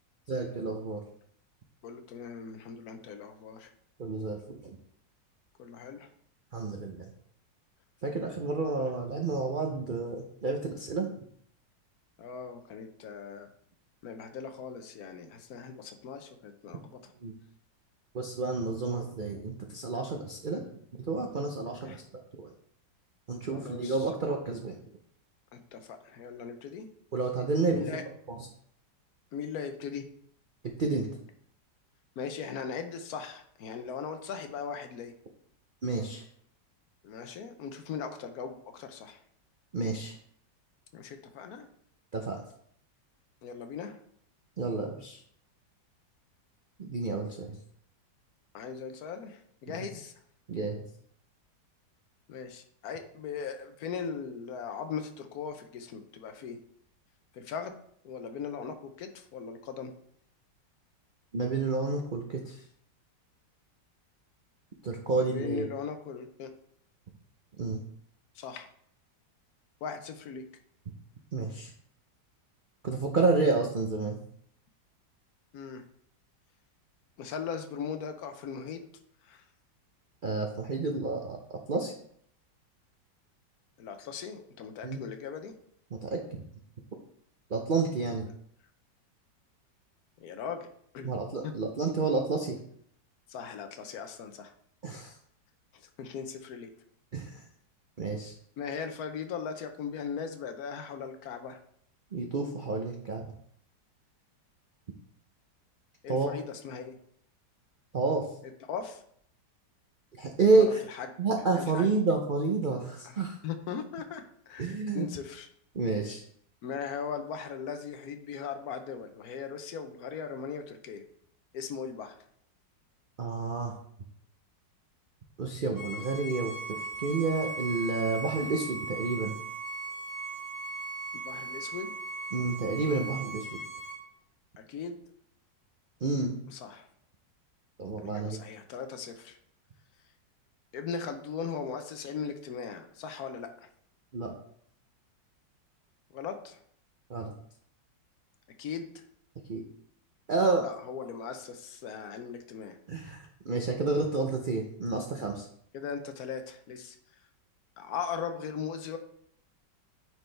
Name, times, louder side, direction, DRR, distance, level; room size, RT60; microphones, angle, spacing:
voice 1, 0.3-1.0 4.0-4.8 6.5-7.1 8.0-11.1 17.2-17.3 18.1-20.6 21.1-22.0 22.4-22.5 23.3-24.8 27.1-27.9 28.3-28.4 30.8-31.1 35.8-36.2 39.7-40.1 42.1-42.4 44.6-45.2 46.8-47.6 50.5-50.8 61.3-62.6 64.8-65.7 67.6-67.8 71.3-71.7 72.8-74.2 80.2-81.4 81.7-81.9 84.8-85.0 85.9-86.4 87.5-88.3 91.0-92.6 94.8-95.1 97.1-97.4 98.0-98.3 102.1-103.3 106.1-106.3 107.9-108.2 110.2-110.8 111.2-113.4 114.6-115.1 115.7-116.2 123.2-123.7 125.4-129.4 132.3-133.6 136.0-136.4 137.8-138.4 144.1-144.3 147.1-147.3 149.5-149.6 150.3-150.7 152.9-155.5, right 3 dB, 75° right, 2 dB, 0.4 m, -30 dB
voice 2, 1.8-3.7 5.6-6.1 9.8-9.9 12.2-13.5 14.0-17.1 21.8-22.0 23.5-24.1 25.5-26.8 27.7-28.0 29.3-30.1 32.2-35.1 37.0-39.2 40.9-41.7 43.4-44.0 48.5-50.1 52.3-56.6 57.3-59.9 65.1-66.5 68.3-68.7 69.8-70.4 75.5-75.8 77.2-78.8 79.2-79.4 83.8-85.5 90.2-90.7 90.9-91.5 93.3-94.5 95.7-96.7 98.6-101.6 106.0-107.0 108.7-109.0 110.6-111.1 111.5-111.9 113.0-115.5 116.6-121.0 121.5-122.2 131.1-131.9 134.6-135.0 136.5-136.9 138.0-139.4 140.7-143.7 146.1-146.6 148.6-149.0 150.6-152.8 155.7-157.0 157.8-159.0, left 6 dB, 65° left, 7 dB, 1.2 m, -39 dB
Bowed string instrument, 125.7-134.0, right 3 dB, 25° left, 3.4 m, -38 dB
9.4 x 4.6 x 3.3 m, 0.66 s
omnidirectional pair, 1.9 m